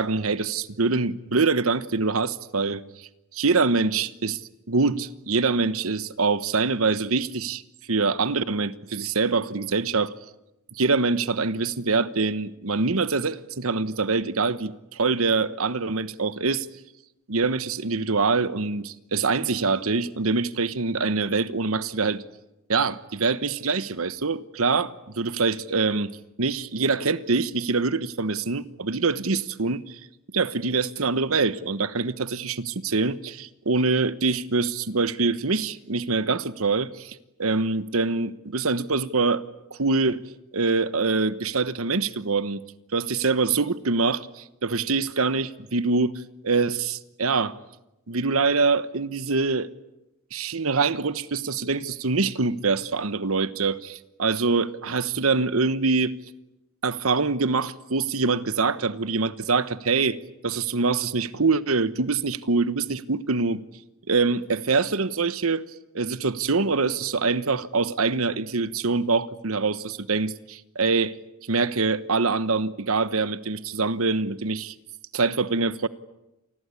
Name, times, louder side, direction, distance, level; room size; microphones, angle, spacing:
voice 1, 0.0-4.4 4.7-7.6 7.9-10.1 10.7-16.7 17.3-22.2 22.7-26.1 26.4-30.0 30.3-39.4 39.7-40.2 40.5-42.6 42.9-47.6 48.1-49.7 50.3-56.1 56.8-60.2 60.4-63.6 64.1-65.6 65.9-71.2 71.5-74.7 75.1-75.9, right 4 dB, 85° right, 1.2 m, -24 dB
28.0 x 20.5 x 9.7 m
head